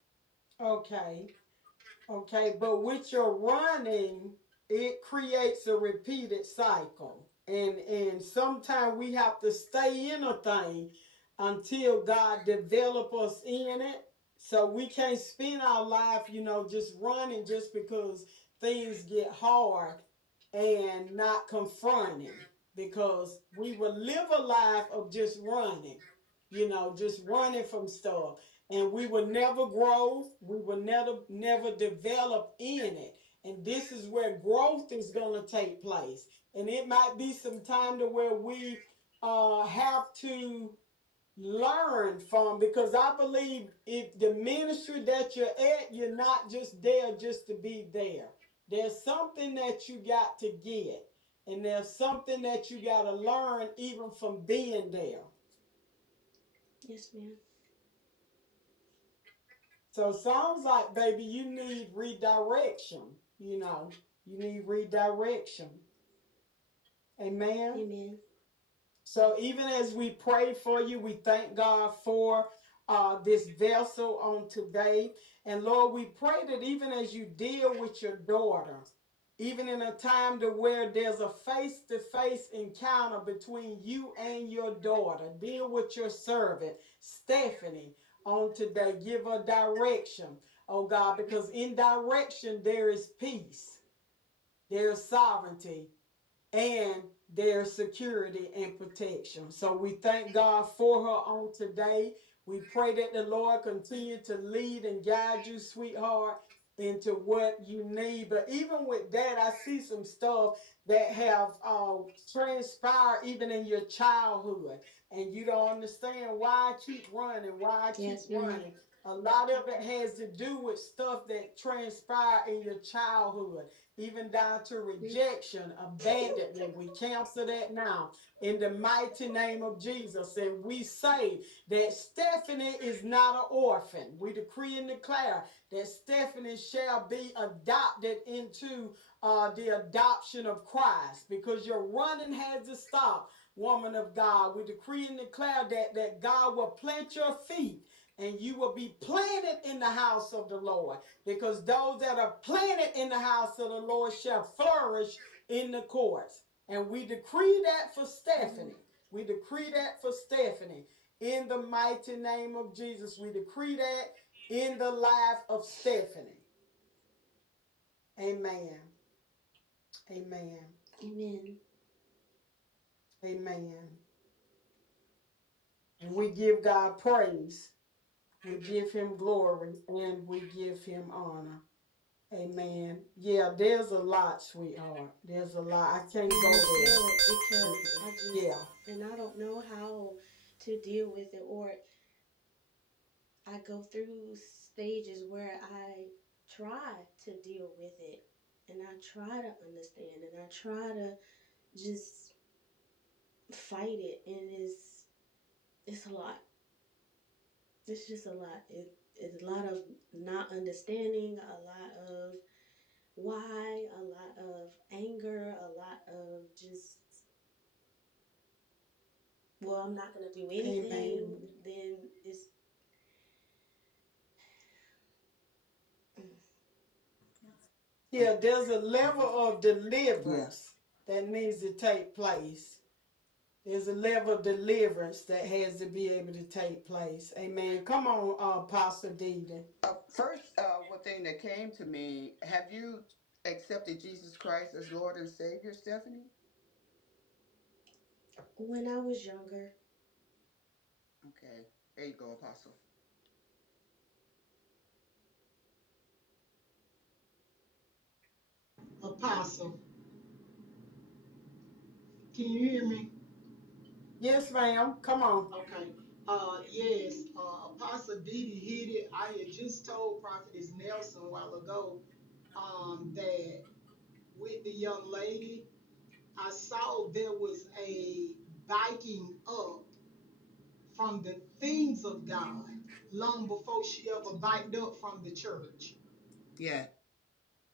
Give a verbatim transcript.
Okay. Okay. But with your running, it creates a repeated cycle. And and sometimes we have to stay in a thing until God develop us in it. So we can't spend our life, you know, just running just because things get hard and not confronting. Because we will live a life of just running, you know, just running from stuff. And we will never grow. We will never, never develop in it. And this is where growth is going to take place. And it might be some time to where we uh, have to learn from, because I believe if the ministry that you're at, you're not just there just to be there. There's something that you got to get. And there's something that you got to learn even from being there. Yes, ma'am. So sounds like, baby, you need redirection. You know, you need redirection. Amen. Amen. So even as we pray for you, we thank God for uh, this vessel on today. And Lord, we pray that even as you deal with your daughter, even in a time to where there's a face-to-face encounter between you and your daughter, deal with your servant, Stephanie, on today. Give her direction, oh God, because in direction there is peace, there's sovereignty, and there's security and protection. So we thank God for her on today. We pray that the Lord continue to lead and guide you, sweetheart, into what you need. But even with that, I see some stuff that have uh, transpired even in your childhood, and you don't understand why I keep running, why I keep yes, running. A lot of it has to do with stuff that transpired in your childhood, even down to rejection, abandonment. We cancel that now in the mighty name of Jesus. And we say that Stephanie is not an orphan. We decree and declare that Stephanie shall be adopted into uh, the adoption of Christ, because your running has to stop, woman of God. We decree and declare that, that God will plant your feet, and you will be planted in the house of the Lord, because those that are planted in the house of the Lord shall flourish in the courts. And we decree that for Stephanie. We decree that for Stephanie. In the mighty name of Jesus, we decree that in the life of Stephanie. Amen. Amen. Amen. Amen. And we give God praise. We give him glory, and we give him honor. Amen. Yeah, there's a lot, sweetheart. There's a lot. I can't go there. Because I just, yeah. And I don't know how to deal with it, or I go through stages where I try to deal with it, and I try to understand, and I try to just fight it, and it's it's a lot. It's just a lot. It, it's a lot of not understanding, a lot of why, a lot of anger, a lot of just, well, I'm not going to do anything. Amen. Then it's, yeah, there's a level of deliverance that needs to take place. There's a level of deliverance that has to be able to take place. Amen. Come on, uh, Pastor Deedon. Uh, first, uh, one thing that came to me, have you accepted Jesus Christ as Lord and Savior, Stephanie? When I was younger. Okay. There you go, Apostle. Apostle. Can you hear me? Yes, ma'am. Come on. Okay. Uh, yes, uh, Apostle Didi hit it. I had just told Prophetess Nelson a while ago um, that with the young lady, I saw there was a biking up from the things of God long before she ever biked up from the church. Yeah.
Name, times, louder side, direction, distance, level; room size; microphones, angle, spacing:
voice 1, 0.6-1.3 2.1-4.3 4.7-10.9 11.4-14.0 14.4-19.9 20.5-22.4 22.8-26.0 26.5-33.1 33.4-36.2 36.5-38.8 39.2-40.7 41.4-48.3 48.7-51.0 51.5-55.3 59.9-63.9 64.3-65.8 67.2-67.8 69.1-72.5 72.9-78.8 79.4-86.7 87.0-87.9 88.2-90.4 90.7-93.6 94.7-95.9 96.5-102.1 102.5-106.4 106.8-114.8 115.1-118.7 119.0-123.6 124.0-128.1 128.4-131.4 131.7-138.9 139.2-147.8 148.2-151.0 151.3-155.2 155.5-156.2 156.7-158.7 159.1-160.8 161.2-164.1 164.5-166.3 168.2-168.9 170.1-170.7 173.2-174.0 176.0-177.7 178.4-181.6 182.3-186.9 187.6-187.7 188.3-188.7 220.6-221.5 228.1-230.4 231.1-232.7 233.6-239.6 264.2-265.5, left 2 dB, 30° left, 1.1 m, -31 dB
voice 2, 38.5-38.9 41.6-41.7 44.8-45.0 56.8-57.4 61.5-61.8 67.7-68.2 77.6-77.8 84.1-84.4 100.0-100.2 102.6-102.8 105.3-105.5 109.5-109.7 111.0-111.2 116.9-117.0 117.9-119.0 125.0-125.2 126.0-127.0 128.5-128.6 130.8-130.9 132.8-133.0 149.9-150.0 153.1-153.3 155.2-155.4 158.4-158.7 163.1-163.2 164.3-164.6 165.7-166.0 170.9-171.6 176.0-176.2 178.4-178.7 180.3-180.5 185.7-185.8 186.3-188.4 188.9-192.0 193.4-196.1 196.5-198.2 198.7-202.3 203.5-205.0 205.9-206.4 207.9-212.8 213.2-216.9 219.6-222.5 224.4-224.9 226.1-226.5 237.6-237.8 244.8-244.9 248.3-249.7 265.6-265.8 269.2-269.4 270.9-271.0 273.9-274.0 282.4-282.5 282.9-283.1, right 1 dB, 50° right, 0.9 m, -43 dB
sound 1, 186.3-188.6, right 5 dB, 80° right, 0.8 m, -28 dB
voice 3, 239.8-243.0 243.4-246.3 251.2-251.6 252.0-252.7 286.6-286.9, left 4 dB, 70° left, 0.4 m, -38 dB
voice 4, 258.8-260.4 260.7-260.8 261.5-261.6 262.3-263.2 263.5-264.2 265.5-271.9 272.5-273.6 274.4-275.6 276.4-279.8 280.9-285.9, right 1 dB, 15° right, 0.6 m, -38 dB
3.1 x 2.4 x 2.5 m
head